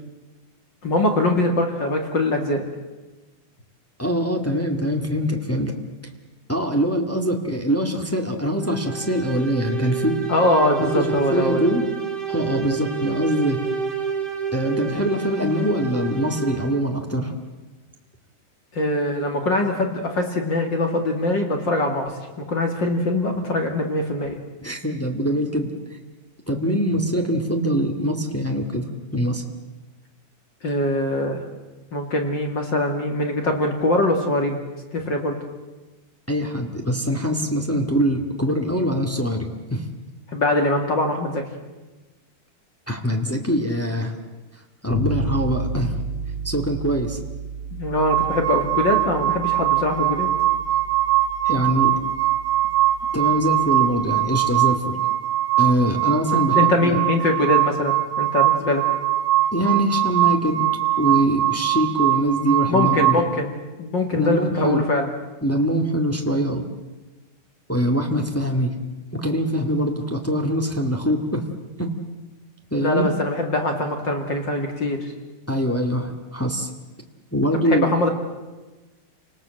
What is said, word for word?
ما هم كلهم بيتر باركر، خلي بالك في كل الاجزاء. اه اه تمام تمام، فهمتك فهمتك. اه اللي هو قصدك اللي هو الشخصيه الأو... انا قصدي على الشخصيه الاولانيه، يعني كان في اه اه كذا بالظبط، هو شخصيه الاول. دول. اه اه بالظبط، انا قصدي آه، انت بتحب الافلام الاجنبي ولا المصري عموما اكتر؟ آه لما اكون عايز أفد... افسد دماغي كده وافضي دماغي بتفرج على المصري، لما اكون عايز فيلم فيلم بقى بتفرج اجنبي مية في المية. ده جميل جدا. طب مين ممثلك المفضل مصري يعني وكده من مصر؟ آه ممكن مين مثلا، مين من طب من الكبار ولا الصغيرين؟ بس تفرق برضه. اي حد، بس انا حاسس مثلا تقول الكبار الاول وبعدين الصغيرين. بحب عادل امام طبعا واحمد زكي. احمد زكي آه، ربنا يرحمه بقى. بس هو كان كويس. يعني هو انا كنت بحبه أوي. في الجداد أنا ما بحبش حد بصراحه في الجداد. يعني تمام زي الفل برضه، يعني قشطه زي الفل. آه انا مثلا انت بحب مين مين في الجداد مثلا انت بالنسبه لك؟ يعني هشام ماجد والشيكو والناس دي ممكن بحبها. ممكن ممكن ده اللي دمهم كنت هقوله حلو، فعلا. دمهم حلو شويه و- واحمد فهمي وكريم فهمي برضه تعتبر نسخه من اخوه. لا لا، بس فاهمني. انا بحب احمد فهمي اكتر من كريم فهمي بكتير. ايوه ايوه حصل. انت وبرضه بتحب محمد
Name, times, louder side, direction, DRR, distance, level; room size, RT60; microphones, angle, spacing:
voice 1, 0.8-2.6 10.3-11.7 18.7-22.1 22.5-24.4 30.6-31.4 31.9-34.6 34.9-35.3 40.3-41.4 47.7-50.3 56.3-58.8 62.7-65.1 72.8-75.1 77.6-78.1, left 1 dB, 35° left, 2 dB, 2.3 m, -22 dB
voice 2, 4.0-5.7 6.5-10.2 10.8-11.9 12.3-13.6 14.5-17.3 24.6-25.8 26.5-28.9 29.1-29.4 36.3-39.8 42.9-44.1 44.8-46.0 46.4-47.2 51.4-52.0 53.1-55.0 55.6-57.0 59.5-60.6 61.0-63.2 64.1-64.8 65.4-66.6 67.7-68.8 69.1-71.4 71.8-71.9 72.7-73.1 75.5-76.7 77.3-77.9, equal, 10° left, 3 dB, 0.8 m, -23 dB
sound 1, 8.6-17.0, right 7 dB, 45° right, 1.5 m, -30 dB
Bass guitar, 44.9-54.6, right 2 dB, 70° left, 3.8 m, -33 dB
sound 2, 48.1-63.1, right 14 dB, 60° right, 1.7 m, -21 dB
29.5 x 20.0 x 7.8 m, 1.2 s
omnidirectional pair, 4.1 m